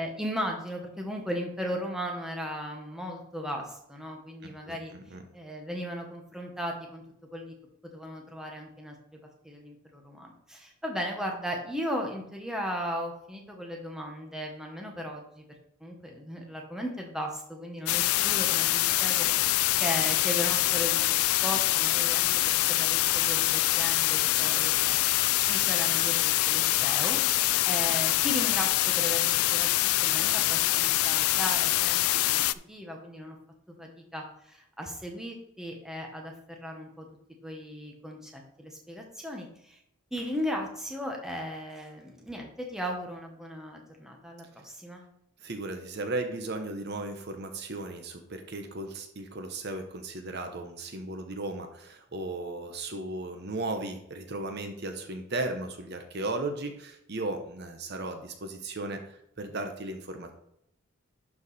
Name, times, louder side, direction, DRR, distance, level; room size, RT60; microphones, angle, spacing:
voice 1, 0.0-4.9 5.3-7.0 7.3-7.5 7.9-8.9 9.4-15.4 15.8-22.3 22.8-25.0 25.4-29.7 30.0-33.4 33.8-37.0 37.4-39.8 40.1-45.0, equal, ahead, 1 dB, 1.2 m, -36 dB
voice 2, 4.4-5.2 45.4-60.3, right 2 dB, 50° right, 6 dB, 0.9 m, -36 dB
sound 1, 17.9-32.5, left 17 dB, 80° left, 0.3 m, -25 dB
11.5 x 4.8 x 4.2 m, 0.77 s
head